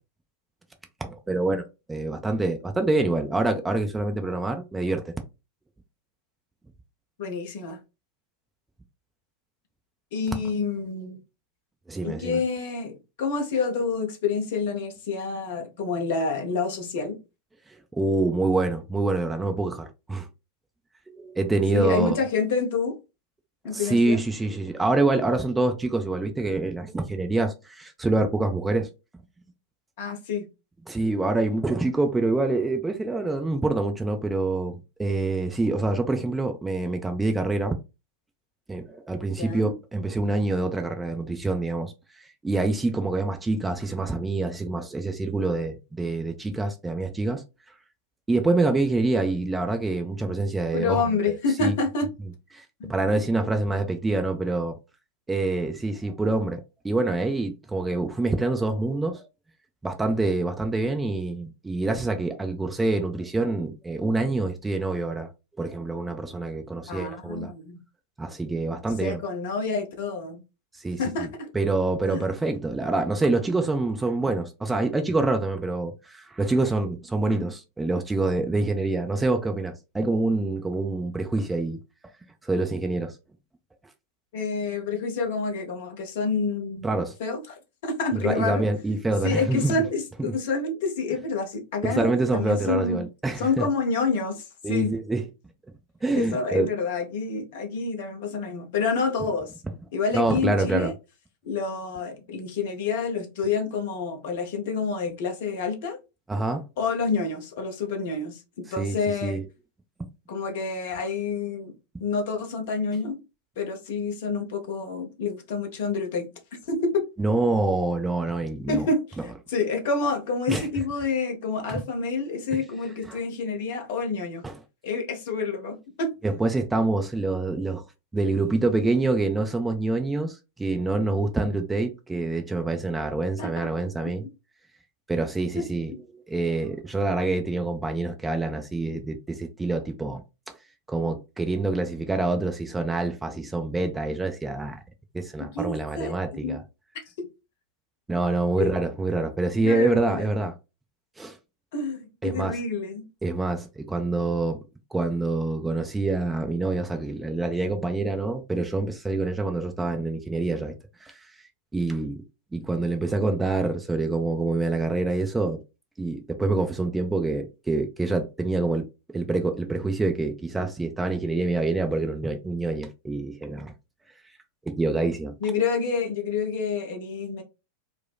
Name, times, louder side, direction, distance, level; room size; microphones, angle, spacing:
voice 1, 1.0-1.6 1.9-5.1 11.9-12.4 17.9-20.3 21.1-22.2 23.7-28.9 30.9-37.8 38.7-41.9 42.2-47.4 48.3-51.7 52.6-54.8 55.3-59.2 59.8-65.3 65.6-67.5 68.2-69.2 70.8-71.3 71.5-81.8 82.4-83.1 86.8-87.1 88.1-89.8 90.2-90.4 91.8-93.7 94.6-95.2 96.0-96.7 100.1-100.9 106.3-106.6 108.8-109.4 117.2-118.9 120.5-120.7 121.7-121.8 123.1-123.2 124.4-124.6 126.2-127.8 128.1-134.3 135.1-140.2 140.9-144.8 145.1-146.6 148.1-150.5 151.2-151.4 152.2-152.6 153.2-154.6 154.9-160.7 161.0-161.2 161.7-162.2 162.5-165.6 166.0-173.7 174.7-175.3, right 2 dB, 10° right, 0.6 m, -26 dB
voice 2, 7.2-7.8 10.1-11.2 12.0-17.2 21.7-23.0 23.6-24.2 30.0-30.5 39.4-39.7 50.7-52.1 52.8-52.9 66.9-67.8 69.0-70.4 71.0-71.5 72.1-72.3 84.3-86.9 87.2-88.7 89.2-93.0 93.4-94.9 96.1-99.5 99.9-100.9 101.4-106.0 106.8-109.4 110.3-111.7 112.0-113.2 113.6-116.3 116.7-117.0 118.7-124.5 124.8-126.1 133.4-133.5 135.5-135.7 145.4-146.6 147.2-147.3 148.6-148.7 149.6-150.3 151.7-153.1 175.4-177.4, left 4 dB, 55° left, 0.9 m, -28 dB
4.3 x 2.2 x 2.3 m
figure-of-eight pair, 90°, 0 cm